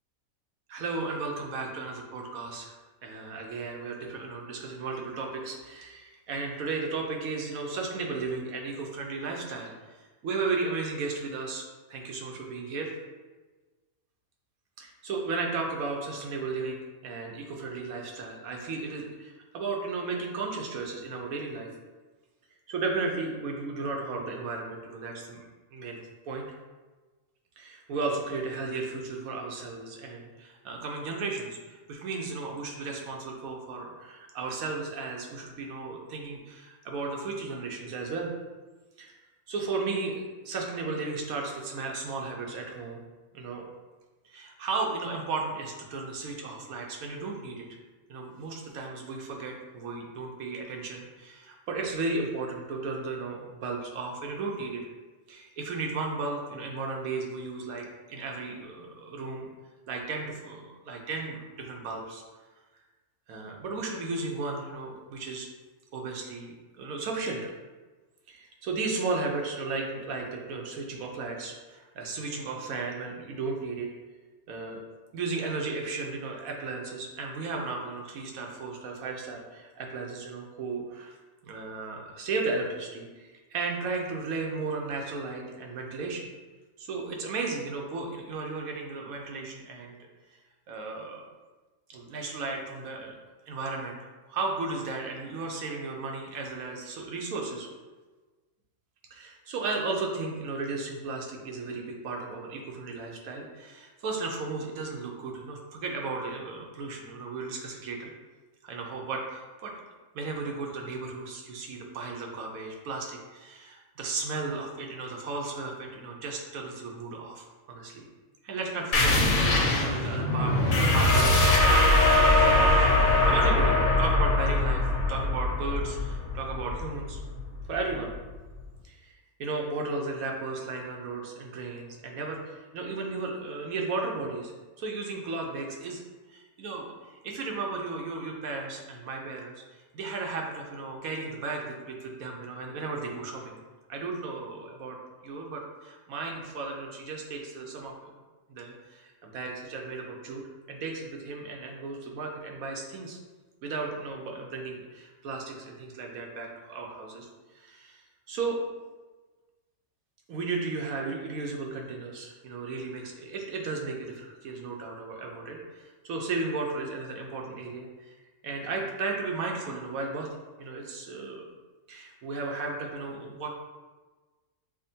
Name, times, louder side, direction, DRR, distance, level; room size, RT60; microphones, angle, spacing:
voice 1, 0.7-2.7 3.0-13.0 14.8-21.7 22.7-25.4 25.7-26.0 26.3-26.5 27.6-38.3 39.0-39.2 39.5-43.0 43.3-43.7 44.2-47.7 48.1-54.9 55.3-59.5 59.9-62.2 63.3-65.5 65.9-67.5 68.3-73.9 74.5-74.8 75.1-81.1 81.4-86.3 86.8-90.0 90.3-90.4 90.7-91.2 91.9-93.2 93.5-97.7 99.1-108.1 108.6-109.7 110.1-118.1 118.4-127.2 127.6-128.1 128.8-134.5 134.8-136.0 136.3-143.6 143.9-145.0 145.2-148.1 148.5-150.4 150.7-153.2 153.6-157.3 157.5-158.6 160.3-168.1 168.4-170.3 170.6-171.4 171.9-173.5, right 3 dB, 85° right, 1 dB, 1.1 m, -35 dB
Hit To Explode Game, 118.9-128.1, left 2 dB, 85° left, 1.2 m, -22 dB
6.1 x 2.1 x 2.7 m, 1.3 s
omnidirectional pair, 1.4 m